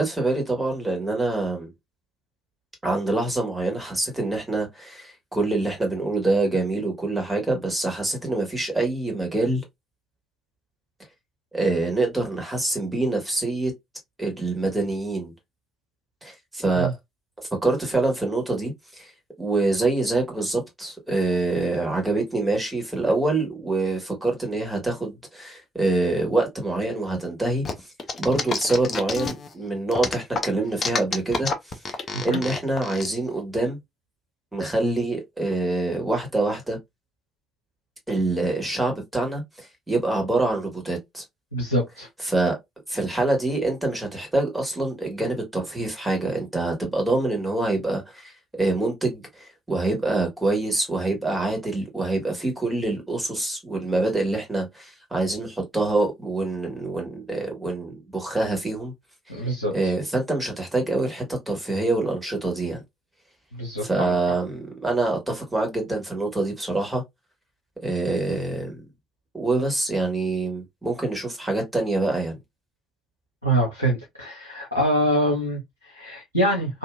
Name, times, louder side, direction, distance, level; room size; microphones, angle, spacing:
voice 1, 0.0-1.7 2.8-9.6 11.5-13.7 14.2-15.3 16.2-17.0 17.6-19.1 19.4-27.6 28.2-31.8 32.2-33.8 34.5-36.8 38.1-41.2 42.2-42.5 42.9-48.3 48.6-58.9 59.7-62.8 63.8-67.0 67.8-68.8 69.3-72.4, right 2 dB, 15° right, 1.6 m, -25 dB
sound 1, 27.6-29.5 29.9-33.1, left 4 dB, 40° left, 0.6 m, -28 dB
voice 2, 41.5-42.1 59.3-59.9 63.5-64.1 73.4-76.8, right 1 dB, 90° left, 0.7 m, -25 dB
2.8 x 2.6 x 2.2 m
figure-of-eight pair, 50°, 0 cm